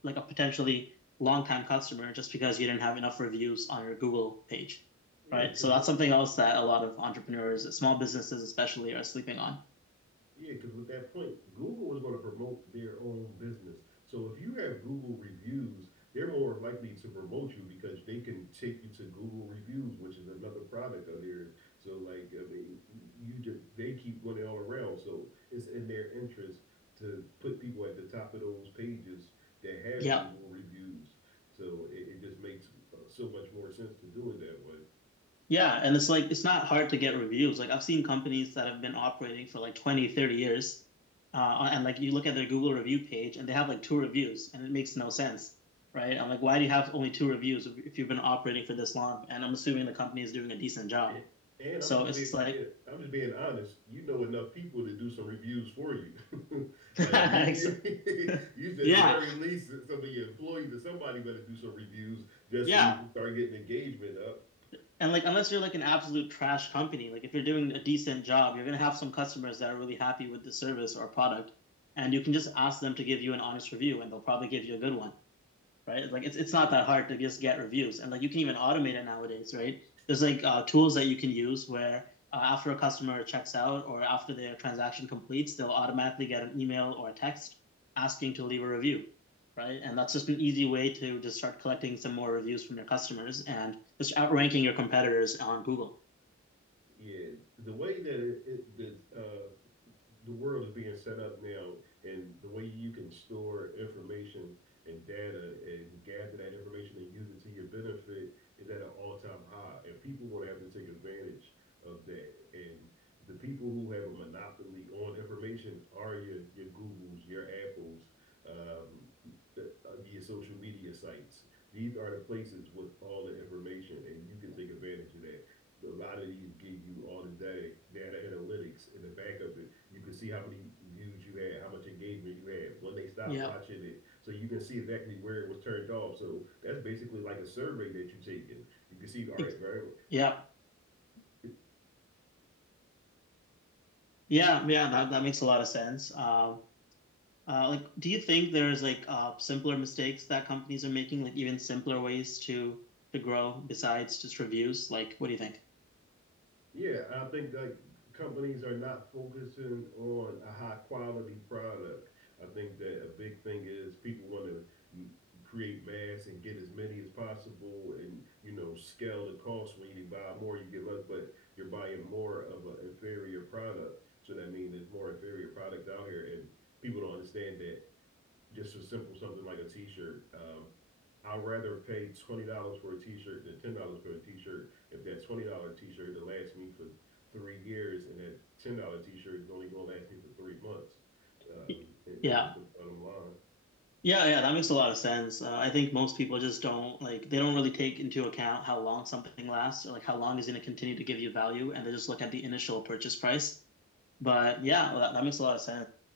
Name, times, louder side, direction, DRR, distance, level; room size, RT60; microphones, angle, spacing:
voice 1, 0.0-0.8 1.2-4.8 5.3-9.6 30.0-30.2 35.5-40.8 41.3-45.5 45.9-51.1 51.8-52.5 57.0-57.6 58.3-58.4 58.8-59.2 62.7-62.9 65.0-71.4 72.0-75.1 75.9-79.8 80.1-82.0 82.3-87.5 88.0-89.0 89.6-95.9 133.3-133.5 139.4-139.5 140.1-140.4 144.3-146.6 147.5-152.8 153.1-155.5 192.2-192.5 194.0-203.6 204.2-205.9, left 3 dB, 40° left, 8 dB, 1.4 m, -30 dB
voice 2, 5.2-5.8 10.4-13.8 14.1-15.9 16.1-26.6 27.0-29.3 29.6-34.8 51.1-51.2 51.6-64.4 97.0-99.5 99.8-99.9 100.2-104.5 104.9-108.3 108.6-111.5 111.8-112.9 113.2-118.0 118.4-121.4 121.7-139.9 141.4-141.5 156.7-164.6 164.9-165.1 165.4-173.9 174.2-176.5 176.8-177.8 178.5-180.7 181.2-186.9 187.3-190.9 191.4-192.4 192.7-193.4, equal, 35° right, 4 dB, 3.7 m, -42 dB
9.9 x 6.5 x 8.1 m, 0.37 s
head